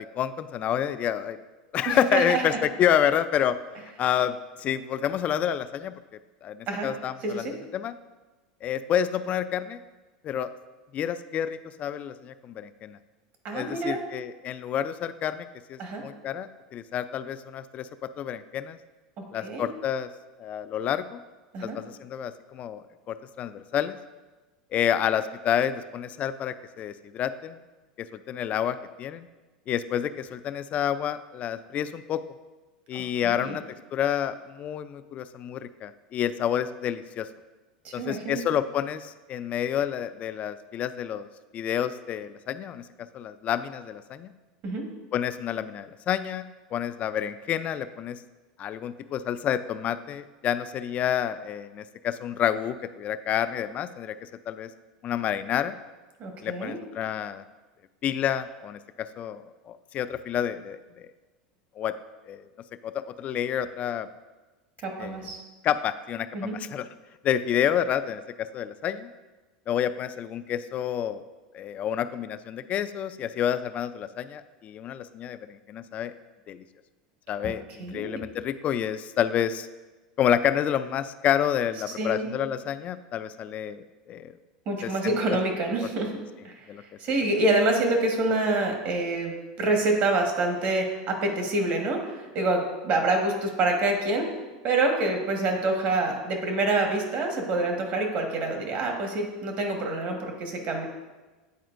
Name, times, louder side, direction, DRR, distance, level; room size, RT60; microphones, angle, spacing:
voice 1, 0.0-1.4 1.7-3.6 4.0-5.9 6.4-7.9 8.6-9.8 10.2-10.5 10.9-13.0 13.5-17.9 18.2-18.8 19.3-20.1 20.4-21.2 21.6-24.0 24.7-27.6 28.0-29.3 29.7-32.2 32.9-33.6 33.9-37.3 37.9-41.3 41.5-42.8 43.1-44.3 45.1-46.4 46.7-48.2 48.6-54.7 55.0-55.7 56.4-57.4 58.0-61.1 61.8-61.9 62.3-62.5 62.8-64.1 65.0-65.3 65.6-66.9 67.2-69.1 69.7-71.2 71.5-76.1 76.5-76.6 77.3-79.7 80.2-84.3 84.8-85.2 86.7-86.8, left 9 dB, 40° left, 12 dB, 0.3 m, -29 dB
voice 2, 1.9-2.6 6.7-6.9 7.2-7.5 13.4-14.0 15.8-16.0 19.4-19.7 21.5-21.8 32.9-33.5 37.8-38.4 44.6-44.8 56.2-56.8 64.8-65.4 66.3-66.5 77.8-78.2 82.0-82.3 84.7-86.1 86.4-86.5 87.0-94.3 94.6-100.8, right 2 dB, 50° right, 2 dB, 1.4 m, -27 dB
9.3 x 4.3 x 2.5 m, 1.2 s
hypercardioid pair, 105°, 4 cm